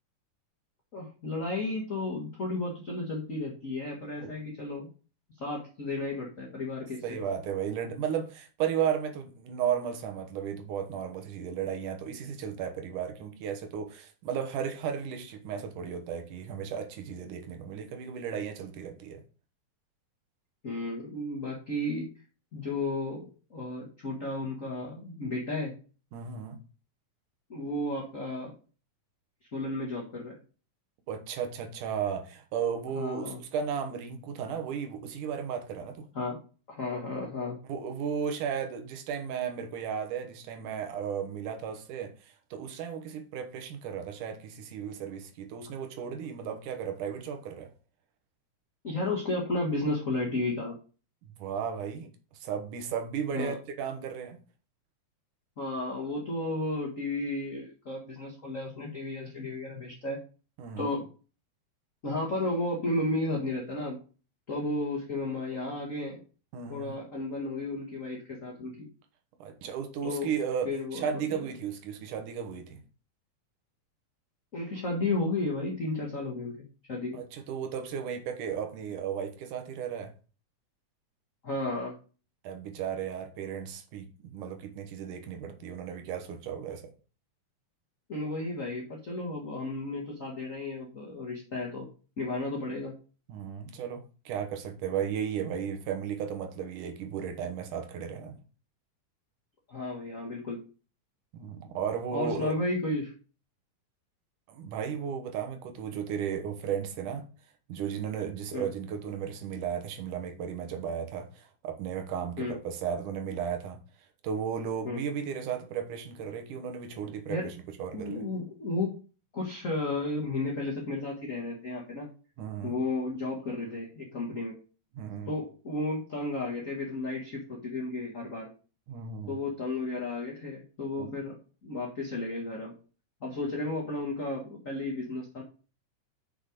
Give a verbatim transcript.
लड़ाई तो थोड़ी बहुत तो चलो चलती रहती है, पर ऐसा है कि चलो साथ तो देना ही पड़ता है परिवार के सही हिस्से में। बात है भाई, लड़ मतलब परिवार में तो नॉर्मल सा, मतलब ये तो बहुत नॉर्मल सी चीज़ है, लड़ाइयाँ तो इसी से चलता है परिवार, क्योंकि ऐसे तो मतलब हर हर रिलेशनशिप में ऐसा थोड़ी होता है कि हमेशा अच्छी चीज़ें देखने को मिले, कभी कभी लड़ाइयाँ चलती रहती है। हम्म बाकी जो अ, छोटा उनका बेटा है, हम्म हम्म। वो आपका सोलन में जॉब कर रहा है। ओ, अच्छा अच्छा अच्छा। अ, वो उस, हाँ उसका नाम रिंकू था ना, वही वो- उसी के बारे में बात कर रहा ना तू? हाँ हाँ हाँ हाँ। वो वो शायद जिस टाइम मैं, मेरे को याद है जिस टाइम मैं अ, मिला था उससे, तो उस टाइम वो किसी प्रेपरेशन कर रहा था शायद किसी सिविल सर्विस की, तो उसने वो छोड़ दी, मतलब क्या कर रहा है, प्राइवेट जॉब कर रहा है? यार उसने अपना बिजनेस खोला है टीवी का। वाह भाई, सब भी सब भी बड़े हाँ अच्छे काम कर रहे हैं। हाँ, वो तो अब टीवी का बिजनेस खोला है उसने, टीवी एलसीडी वगैरह बेचता है। तो हम्म। हाँ, पर वो अपनी मम्मी के साथ नहीं रहता ना अब। तो अब वो उसके मम्मा यहाँ आ गए हैं। हम्म थोड़ा हम्म। अनबन हुई उनकी वाइफ के साथ उनकी। अच्छा, उस तो तो उसकी अ, फिर वो शादी कब हुई थी, उसकी उसकी शादी कब हुई थी? उनकी शादी हो गई है भाई, तीन चार साल हो गए उनके शादी के। अच्छा, तो वो तब से वहीं पे के अपनी वाइफ के साथ ही रह रहा है? हाँ अब बेचारे यार, पेरेंट्स भी मतलब कितनी चीजें देखनी पड़ती है, उन्होंने भी क्या सोचा होगा ऐसा। वही भाई, पर चलो अब हमने तो साथ देना ही है, अब रिश्ता है तो निभाना तो पड़ेगा। हम्म, चलो क्या कर सकते हैं भाई, यही है भाई, फैमिली का तो मतलब ये है कि बुरे टाइम में साथ खड़े रहना। हाँ भाई हाँ बिल्कुल। हम्म, और वो और सुना भाई कोई। भाई वो बता मेरे को, तू जो तेरे वो फ्रेंड्स थे ना, जो जिन्होंने जिस हम्म जिनको तूने मेरे से मिलाया था शिमला में एक बारी, मैं जब आया था अपने काम के हम्म पर्पज से आया था, तूने मिलाया था, तो वो लोग हम्म। भी अभी तेरे साथ प्रेपरेशन कर रहे हैं कि उन्होंने भी छोड़ दी यार प्रेपरेशन, कुछ और कर रहे हैं? वो वो कुछ अ, महीने पहले तक मेरे साथ ही रह रहे थे यहाँ पे ना। हम्म वो जॉब कर रहे थे एक कंपनी में। हम्म तो वो तंग आ गए थे, फिर नाइट शिफ्ट होती थी उनकी हर बार। तो हम्म वो तंग वगैरह आ गए थे, तो वो हम्म। फिर वापस चले गए घर। अब अब सोच रहे हैं वो अपना, उनका पहले ही बिजनेस था।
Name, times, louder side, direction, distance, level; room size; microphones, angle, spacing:
voice 1, 0.9-4.9 5.4-7.2 20.6-22.1 22.5-25.7 27.5-28.5 29.5-30.4 32.9-33.4 36.1-36.4 36.7-37.6 48.8-50.7 53.3-53.6 55.6-60.2 60.8-61.1 62.0-64.0 64.5-66.2 66.7-68.9 70.0-70.3 70.6-71.0 71.3-71.5 74.5-77.2 81.4-81.9 88.1-91.9 92.2-92.9 99.7-100.6 102.1-103.1 108.5-108.7 112.4-112.5 114.8-115.0 117.3-117.4 117.9-118.9 119.3-122.1 122.6-124.5 125.3-128.5 129.3-131.3 131.6-132.7 133.2-135.4, left 2 dB, 30° left, 1.5 m, -33 dB
voice 2, 7.0-19.2 26.1-26.6 31.1-36.1 37.7-47.7 51.2-54.4 60.6-61.0 66.5-67.0 69.4-72.8 77.1-80.1 82.4-86.9 93.3-98.4 101.3-102.6 104.5-107.3 107.7-113.8 114.2-118.2 122.4-122.8 124.9-125.3 128.9-129.4 131.0-131.1, right 7 dB, 70° right, 2.6 m, -35 dB
6.5 x 6.3 x 5.2 m
omnidirectional pair, 3.9 m